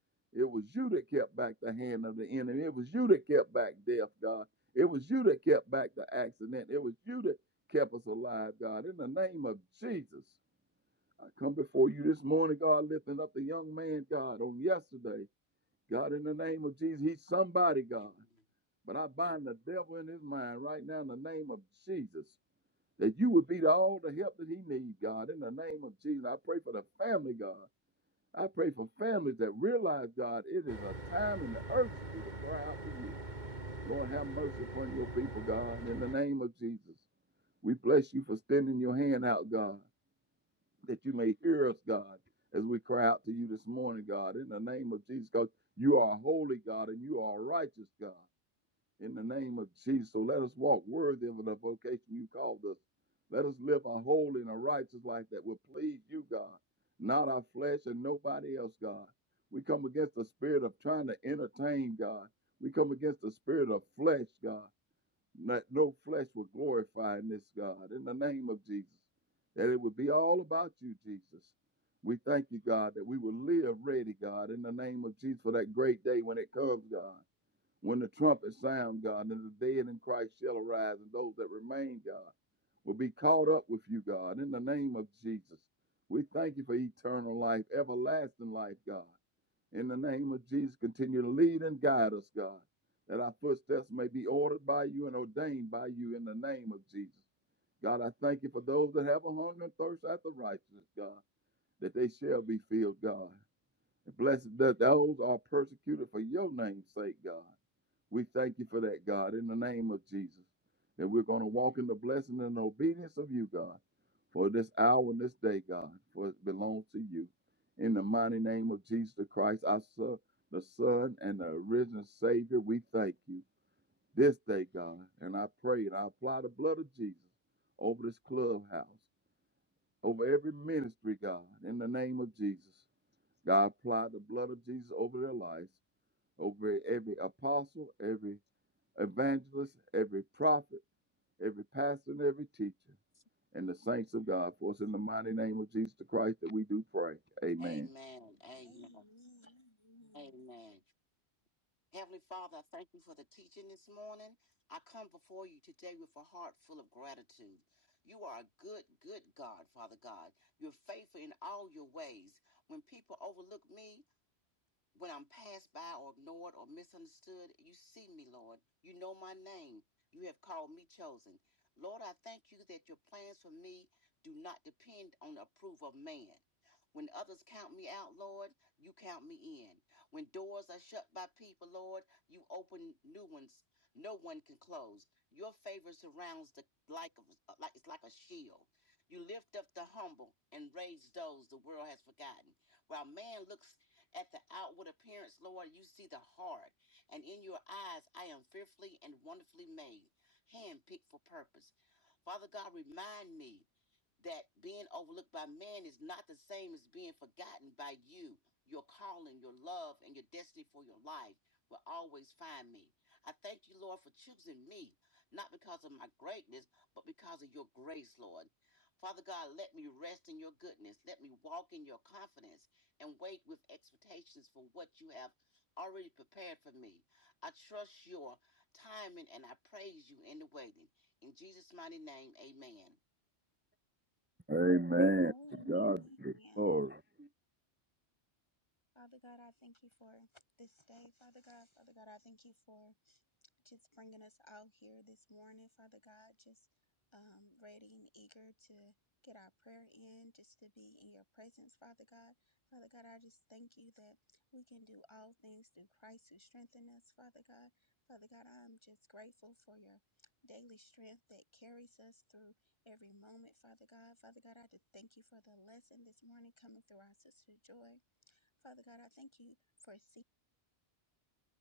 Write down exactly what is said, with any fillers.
It was you that kept back the hand of the enemy. It was you that kept back death, God. It was you that kept back the accident. It was you that kept us alive, God. In the name of Jesus, I come before you this morning, God, lifting up the young man, God, on yesterday. God, in the name of Jesus, he's somebody, God. But I bind the devil in his mind right now in the name of Jesus, that you would be to all the help that he needs, God. In the name of Jesus, I pray for the family, God. I pray for families that realize, God, it is a time in the urgency to cry out to you. Lord, have mercy upon your people, God, in the name of Jesus. We bless you for extending your hand out, God, that you may hear us, God, as we cry out to you this morning, God, in the name of Jesus, because you are holy, God, and you are righteous, God, in the name of Jesus. So let us walk worthy of the vocation you called us. Let us live a holy and a righteous life that will please you, God, not our flesh and nobody else, God. We come against the spirit of trying to entertain, God. We come against the spirit of flesh, God, that no flesh will glorify in this, God, in the name of Jesus, that it would be all about you, Jesus. We thank you, God, that we will live ready, God, in the name of Jesus, for that great day when it comes, God, when the trumpet sound, God, and the dead in Christ shall arise, and those that remain, God, will be caught up with you, God, in the name of Jesus. We thank you for eternal life, everlasting life, God. In the name of Jesus, continue to lead and guide us, God, that our footsteps may be ordered by you and ordained by you in the name of Jesus. God, I thank you for those that have a hunger and thirst after righteousness, God, that they shall be filled, God. And blessed that those are persecuted for your name's sake, God. We thank you for that, God, in the name of Jesus, that we're going to walk in the blessing and obedience of you, God, for this hour and this day, God, for it belongs to you. In the mighty name of Jesus the Christ, our Son, the Son and the risen Savior, we thank you this day, God. And I pray and I apply the blood of Jesus over this clubhouse, over every ministry, God, in the name of Jesus. God, apply the blood of Jesus over their lives, over every apostle, every evangelist, every prophet, every pastor, and every teacher, and the saints of God. For us in the mighty name of Jesus the Christ that we do pray. Amen. Amen. Amen. Amen. Heavenly Father, I thank you for the teaching this morning. I come before you today with a heart full of gratitude. You are a good, good God, Father God. You're faithful in all your ways. When people overlook me, when I'm passed by or ignored or misunderstood, you see me, Lord. You know my name. You have called me chosen. Lord, I thank you that your plans for me do not depend on the approval of man. When others count me out, Lord, you count me in. When doors are shut by people, Lord, you open new ones no one can close. Your favor surrounds the like of like it's like a shield. You lift up the humble and raise those the world has forgotten. While man looks at the outward appearance, Lord, you see the heart. And in your eyes, I am fearfully and wonderfully made, handpicked for purpose. Father God, remind me that being overlooked by man is not the same as being forgotten by you. Your calling, your love, and your destiny for your life will always find me. I thank you, Lord, for choosing me, not because of my greatness, but because of your grace, Lord. Father God, let me rest in your goodness. Let me walk in your confidence and wait with expectations for what you have already prepared for me. I trust your timing and I praise you in the waiting. In Jesus' mighty name, amen. Amen. To God be the glory. Father God, I thank you for this day. Father God, Father God, I thank you for just bringing us out here this morning. Father God, just um, ready and eager to get our prayer in, just to be in your presence, Father God. Father God, I just thank you that we can do all things through Christ who strengthens us, Father God. Father God, I'm just grateful for your daily strength that carries us through every moment, Father God. Father God, I just thank you for the lesson this morning coming through our sister Joy. Father God, I thank you for seeing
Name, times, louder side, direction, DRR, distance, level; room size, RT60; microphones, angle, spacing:
voice 1, 0.3-4.4 4.7-7.4 7.7-10.2 11.2-15.3 15.9-18.1 18.9-21.6 21.9-22.2 23.0-27.7 28.3-33.2 33.8-36.8 37.6-39.8 40.8-42.2 42.5-45.5 45.8-48.2 49.0-52.7 53.3-56.6 57.0-59.1 59.5-62.3 62.6-64.7 65.4-68.8 69.6-71.2 72.0-77.2 77.8-82.3 82.9-85.4 86.1-89.1 89.7-92.6 93.1-97.1 97.8-100.6 101.0-101.2 101.8-103.4 104.2-107.4 108.1-110.3 111.0-113.8 114.3-117.3 117.8-120.2 120.5-123.4 124.2-127.1 127.8-128.9 130.0-132.6 133.5-135.7 136.4-138.4 139.0-140.8 141.4-142.7 143.5-147.9 234.5-235.3 235.7-237.3, right 1 dB, 10° right, 0.9 m, -33 dB
voice 2, 18.0-18.4 147.6-149.0 150.1-150.8 151.9-154.4 154.7-164.0 165.0-169.8 170.1-171.4 171.8-173.9 174.2-176.4 176.6-183.6 183.9-185.0 185.3-203.6 204.2-208.4 208.7-211.4 211.7-225.3 225.8-233.0, left 2 dB, 65° left, 5.4 m, -51 dB
sound 1, 30.7-36.2, right 2 dB, 40° right, 3.5 m, -43 dB
voice 3, 148.6-150.4 235.2-236.7 238.9-243.2 243.6-246.7 247.1-248.9 249.2-269.6 269.8-270.2, left 1 dB, 25° left, 5.0 m, -58 dB
open air
omnidirectional pair, 1.2 m